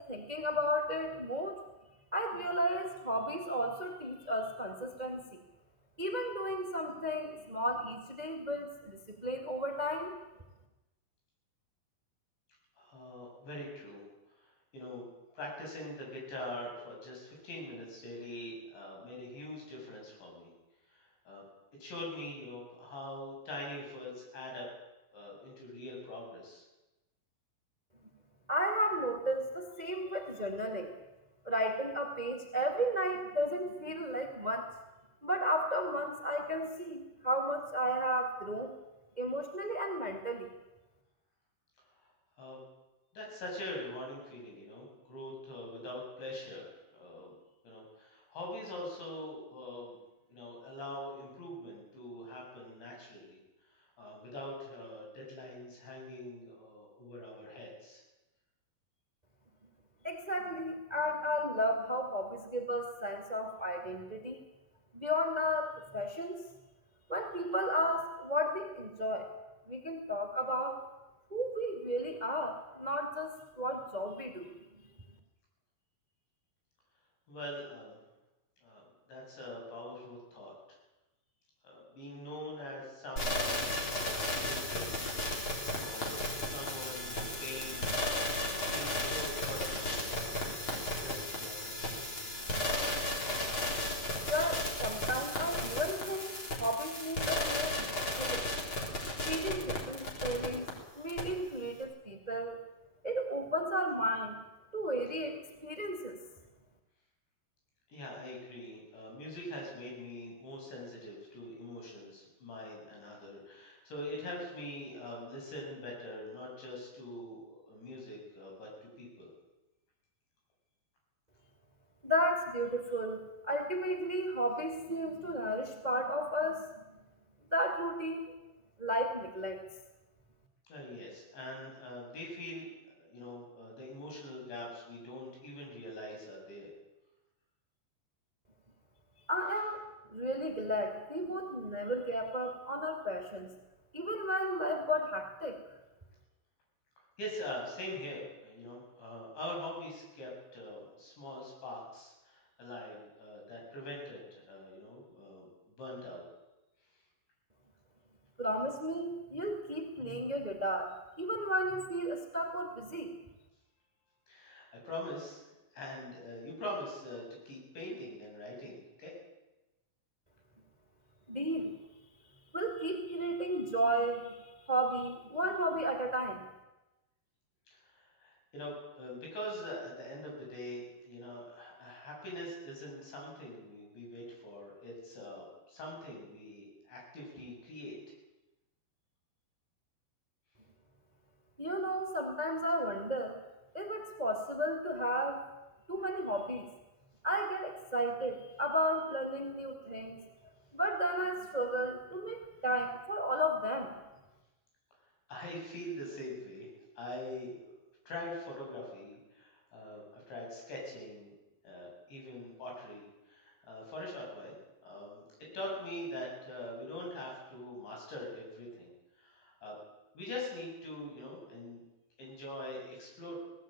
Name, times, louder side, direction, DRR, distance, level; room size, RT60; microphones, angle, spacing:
voice 1, 0.0-1.6 2.1-5.4 6.0-10.2 28.5-30.9 31.4-34.7 35.2-38.7 39.2-40.5 60.0-64.4 64.9-66.4 67.1-69.3 69.7-70.8 71.3-74.6 94.3-98.4 99.2-100.7 100.9-102.6 103.0-104.4 104.7-106.2 122.0-126.8 127.5-128.4 128.8-129.6 139.3-139.8 140.1-143.5 143.9-145.7 158.4-160.9 161.2-163.1 171.3-171.7 172.5-176.5 191.6-193.4 193.7-195.4 195.9-196.7 197.2-200.2 200.7-203.9, equal, 85° right, 3 dB, 0.4 m, -34 dB
voice 2, 12.8-14.0 14.4-20.5 20.9-21.5 21.8-24.7 25.1-26.7 42.0-42.1 42.4-42.6 43.1-47.4 47.6-50.0 50.3-53.4 53.7-58.0 77.3-78.0 78.6-80.5 81.6-92.0 107.9-119.3 130.6-132.7 133.0-136.7 147.2-156.2 164.3-165.5 165.7-169.2 177.7-187.9 205.3-206.7 207.0-207.7 208.1-211.3 211.6-214.6 214.8-215.2 215.5-218.9 219.2-219.8 220.1-221.8 222.2-223.4, left 1 dB, 80° left, -1 dB, 9.6 m, -44 dB
sound 1, 83.2-100.7 101.1-101.2, left 1 dB, 30° left, 4.4 m, -34 dB
18.5 x 17.5 x 9.0 m, 1.0 s
omnidirectional pair, 5.1 m